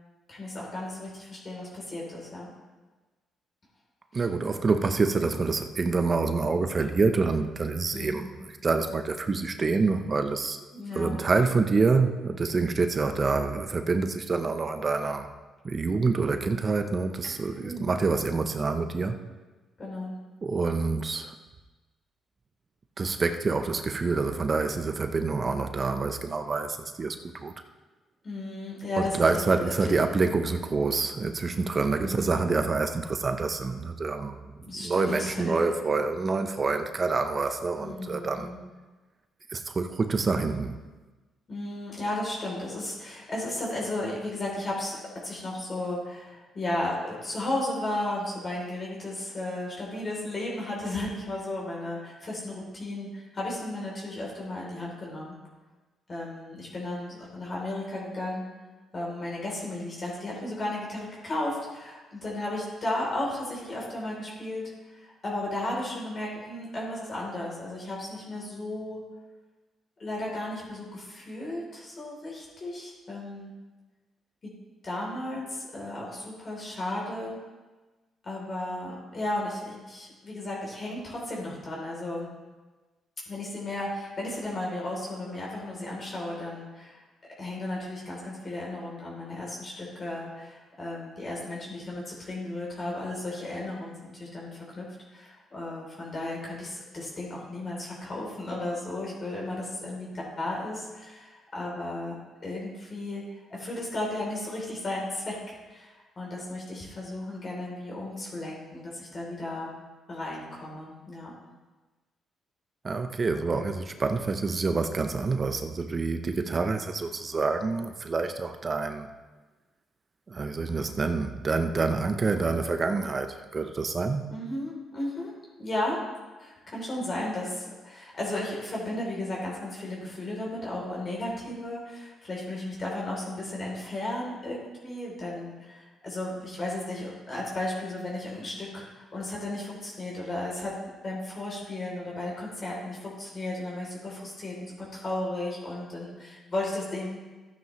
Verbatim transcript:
kann ich's auch gar nicht so richtig verstehen, was passiert ist, ja. Na gut, oft genug passiert's ja, dass man das irgendwann mal aus'm Auge verliert und dann dann ist es eben klar, das mag ja physisch stehen, weil es oder 'n Ja. Teil von dir, deswegen steht's ja auch da, verbindet sich dann auch noch in deiner Jugend oder Kindheit, ne? Das, äh, macht ja was emotional mit dir. Genau. Und das weckt ja auch das Gefühl, also von daher ist diese Verbindung auch noch da, weil es genau weiß, dass dir es gut tut. Mhm, ja, Und das ist gleichzeitig ist halt die Ablenkung so groß, äh, zwischendrin. Da gibt's ja Sachen, die einfach erst interessanter sind, ne? Da neue Menschen, neue Freu 'n neuen Freund, keine Ahnung was, ne? Und, äh, Mhm. dann ist rück rückt es nach hinten. Hm, ja, das stimmt. Es ist es ist das also, wie gesagt, ich habe es, als ich noch so, ja, zu Hause war und so mein geregeltes, äh, stabiles Leben hatte, sage ich mal so, meine festen Routinen, habe ich's mir natürlich öfter mal in die Hand genommen. Ähm, ich bin dann so nach Amerika gegangen. Ähm, meine Gastfamilie, die ich da hatte, die hat mir sogar 'ne Gitarre gekauft und dann habe ich da auch tatsächlich öfter mal gespielt. Ähm, aber da habe ich schon gemerkt: „Hm, irgendwas ist anders.“ Also, ich habe es nicht mehr so leider gar nicht mehr so gefühlt so richtig, ähm, wie damals, äh, auch super schade. Aber ja, und ich ich wie gesagt, ich hänge trotzdem noch dran. Also, wenn ich sie mir wenn ich sie dann mal mir raushole und mir einfach nur sie anschaue, dann, äh, hängen da natürlich ganz, ganz viele Erinnerungen dran. Meine ersten Stücke, ähm, die ersten Menschen, die ich damit zu Tränen gerührt habe, alles solche Erinnerungen sind natürlich damit verknüpft. Äh, von daher könnte ich's das Ding auch niemals verkaufen oder so. Ich will immer, dass es irgendwie da ist, aber irgendwie erfüllt es grad ja nicht so richtig seinen Zweck. Und das möchte ich versuchen, gerne irgendwie umzulenken, dass ich da wieder reinkomme, ja. Ah, okay, ist aber auch jetzt spannend. Vielleicht ist es ja was ganz anderes. Also, die die Gitarre ist ja sozusagen vielleicht auch dein äh, wie soll ich 'n das nennen, dein dein Anker in deine Vergangenheit. Könnte das sein? Mhm, mhm. Ja, kann schon sein, dass also, ich verbinde, wie gesagt, ganz, ganz viele Gefühle damit, auch negative. Vielleicht will ich mich davon auch so 'n bisschen entfernen irgendwie, denn also, ich weiß jetzt nicht, als Beispiel so, wenn ich irgend 'n Stück und es hat dann nicht funktioniert oder es hat beim Vorspielen oder bei Konzerten nicht funktioniert und dann war ich super frustriert und super traurig und dann wollte ich das Ding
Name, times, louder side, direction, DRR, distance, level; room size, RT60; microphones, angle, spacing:
voice 1, 0.3-2.5 7.9-8.3 10.7-11.2 17.2-18.0 19.8-20.1 28.2-29.4 29.8-30.0 32.0-32.5 34.7-35.6 37.8-38.6 41.5-45.0 45.2-55.3 56.1-58.4 58.9-69.0 70.0-73.5 74.4-74.5 74.8-77.4 78.2-82.3 83.3-87.0 87.4-94.9 95.1-102.1 102.4-103.2 103.5-109.7 110.1-111.3 124.3-125.3 125.6-126.0 126.4-140.7 141.0-147.1, left 1 dB, 40° left, -4 dB, 3.5 m, -34 dB
voice 2, 4.1-10.6 10.9-15.3 15.6-19.2 20.4-21.3 23.0-27.5 29.2-34.5 34.8-38.5 39.5-40.8 112.8-119.1 120.3-124.3, right 4 dB, 35° right, 7 dB, 0.8 m, -27 dB
14.5 x 9.2 x 3.2 m, 1.2 s
cardioid pair, 90°, 0 cm